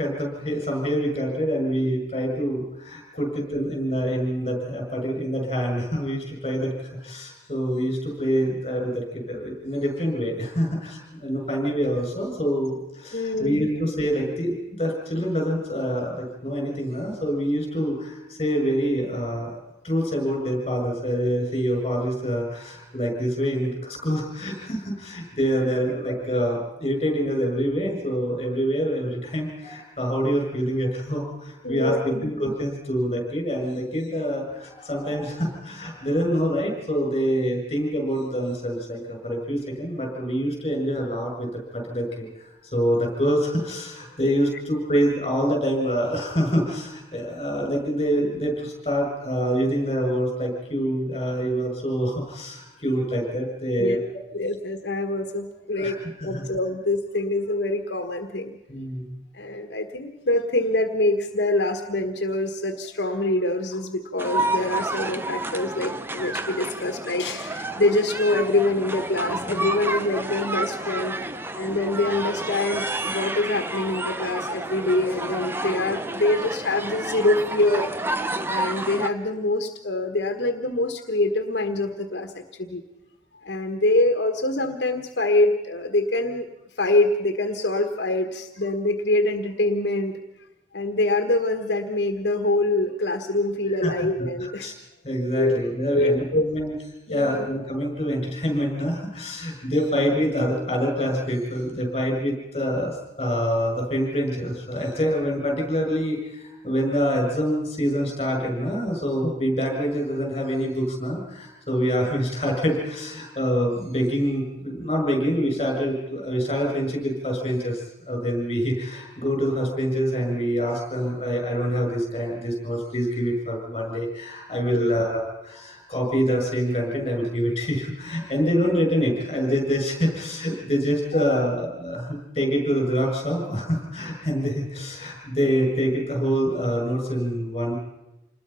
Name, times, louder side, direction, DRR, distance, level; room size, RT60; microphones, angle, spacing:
voice 1, 0.0-19.5 19.8-54.0 55.8-56.4 58.7-59.2 93.8-94.0 94.4-94.7 95.0-96.7 97.1-137.7, equal, 30° left, 2 dB, 6.8 m, -26 dB
voice 2, 13.1-13.6 31.6-32.3 53.8-54.1 54.3-58.6 59.3-71.2 71.6-77.9 78.5-82.8 83.4-86.5 86.8-90.2 90.7-94.7 95.4-95.6 95.9-96.4 97.1-97.5 124.7-124.9 131.1-131.5, left 2 dB, 75° left, 5 dB, 1.5 m, -25 dB
sound 1, 64.2-79.1, right 2 dB, 10° right, 0.8 m, -30 dB
27.5 x 20.5 x 5.7 m, 0.97 s
head